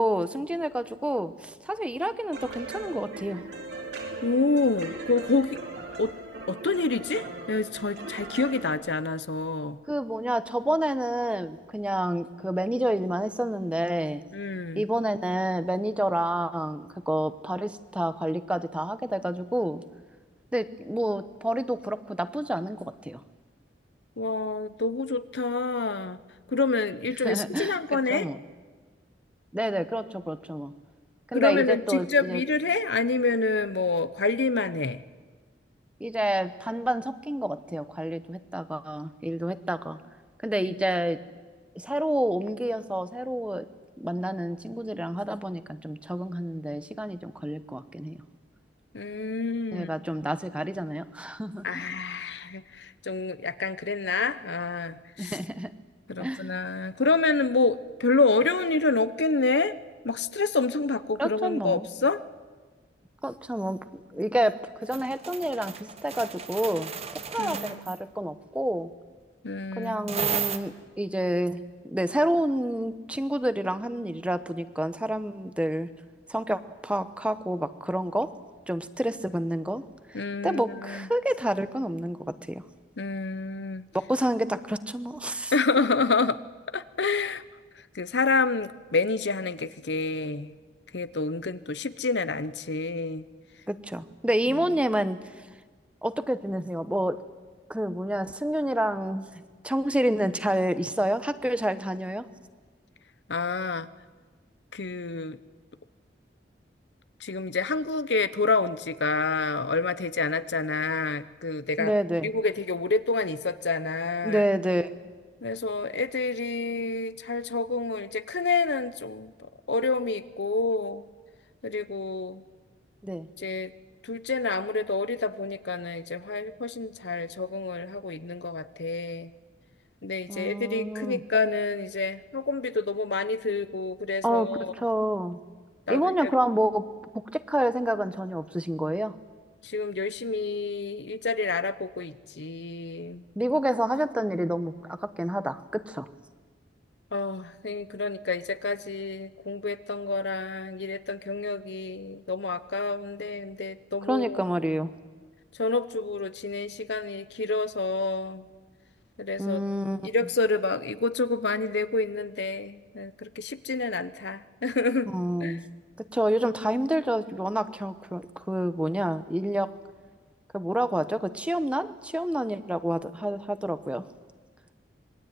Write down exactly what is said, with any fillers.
승진해가지고 사실 일하기는 더 괜찮은 것 같아요. 오, 거, 거기 어, 어떤 일이지? 내가 저, 잘 기억이 나지 않아서. 그 뭐냐, 저번에는 그냥 그 매니저 일만 했었는데, 음, 이번에는 매니저랑 그거 바리스타 관리까지 다 하게 돼가지고, 근데 뭐 벌이도 그렇고 나쁘지 않은 것 같아요. 와, 너무 좋다. 그러면 일종의 승진한 그쵸, 거네? 뭐. 네네, 그렇죠, 그렇죠, 뭐. 근데 이제 그러면은 또 직접 이제 일을 해? 아니면은 뭐 관리만 해? 이제 반반 섞인 것 같아요. 관리도 했다가 일도 했다가. 근데 이제 새로 옮겨서 새로 만나는 친구들이랑 하다 보니까 좀 적응하는데 시간이 좀 걸릴 것 같긴 해요. 음, 얘가 좀 낯을 가리잖아요. 아, 좀 약간 그랬나? 아, 그렇구나. 그러면은 뭐 별로 어려운 일은 없겠네? 막 스트레스 엄청 받고 그렇죠 그런 거 뭐. 없어? 그렇죠 뭐. 이게 그 전에 했던 일이랑 비슷해가지고 음, 특별하게 다를 건 없고 그냥 음, 이제 네, 새로운 친구들이랑 하는 일이라 보니까 사람들 성격 파악하고 막 그런 거 좀 스트레스 받는 거. 근데 뭐 음, 크게 다를 건 없는 것 같아요. 음. 먹고 사는 게 다 그렇죠 뭐. 그 사람 매니지 하는 게 그게, 그게 또 은근 또 쉽지는 않지. 그렇죠. 근데 음. 이모님은 어떻게 지내세요? 뭐 그 뭐냐 승윤이랑 청실이는 잘 있어요? 학교 잘 다녀요? 아, 그, 지금 이제 한국에 돌아온 지가 얼마 되지 않았잖아. 그 내가 네네. 미국에 되게 오랫동안 있었잖아. 네네. 그래서 애들이 잘 적응을, 이제 큰애는 좀 어려움이 있고, 그리고 네. 이제 둘째는 아무래도 어리다 보니까는 이제 훨- 훨씬 잘 적응을 하고 있는 것 같아. 근데 이제 애들이 음, 크니까는 이제 학원비도 너무 많이 들고 그래서 아, 그렇죠. 나도 이모님 이제 그럼 뭐 복직할 생각은 전혀 없으신 거예요? 지금 열심히 일자리를 알아보고 있지. 미국에서 하셨던 일이 너무 아깝긴 하다. 그쵸? 어, 네, 그러니까 이제까지 공부했던 거랑 일했던 경력이 너무 아까운데, 근데 그러니까 너무 말이에요. 전업주부로 지낸 시간이 길어서, 그래서 음, 이력서를 막 이곳저곳 많이 내고 있는데, 네, 그렇게 쉽지는 않다. 음, 그쵸. 요즘 다 힘들죠. 워낙 겨, 그, 그 뭐냐, 인력, 그 뭐라고 하죠? 그 취업난? 취업난이라고 하, 하, 하더라고요.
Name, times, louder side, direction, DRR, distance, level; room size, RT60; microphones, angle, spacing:
voice 1, 0.0-3.4 9.9-14.2 14.8-19.8 20.5-23.2 27.2-27.7 28.1-28.4 29.5-30.7 31.3-32.4 36.0-40.0 40.4-41.2 41.7-43.6 44.0-48.2 49.7-51.9 55.2-55.7 56.2-56.5 61.2-61.9 63.2-66.9 67.3-68.9 69.8-71.6 71.8-75.9 76.3-78.3 78.7-79.8 80.1-82.6 83.9-85.5 93.7-95.2 96.0-97.2 97.7-99.2 99.6-102.2 111.8-112.3 114.2-114.9 123.0-123.3 130.3-131.2 134.2-134.5 134.8-135.4 135.9-136.9 137.3-139.1 143.4-146.1 154.1-154.9 159.4-160.0 165.1-165.6 166.1-169.7 170.5-174.0, right 1 dB, 5° right, 12 dB, 0.9 m, -28 dB
Piano Gertruda (Ready for Loop), 2.3-8.7, right 2 dB, 80° right, 5.9 m, -39 dB
voice 2, 4.2-5.6 6.0-6.2 6.5-9.8 14.3-14.8 24.2-26.2 26.5-28.3 31.3-35.0 40.6-41.0 48.9-49.9 51.6-55.4 56.1-59.8 60.0-62.2 67.4-67.9 69.4-70.2 80.1-81.1 83.0-83.9 85.5-86.4 86.7-87.4 87.8-90.5 90.9-93.2 103.3-103.9 104.7-105.4 107.2-111.9 112.2-114.4 115.4-121.0 121.6-122.4 123.4-123.7 124.0-129.3 130.0-134.7 135.9-136.3 139.6-143.3 147.1-154.4 155.6-158.5 159.2-159.6 160.0-165.1 165.4-165.6, left 3 dB, 75° left, 14 dB, 0.9 m, -28 dB
sound 1, 64.9-68.0 70.1-70.6, right 7 dB, 35° right, 1.2 m, -33 dB
26.0 x 21.5 x 9.2 m, 1.4 s
head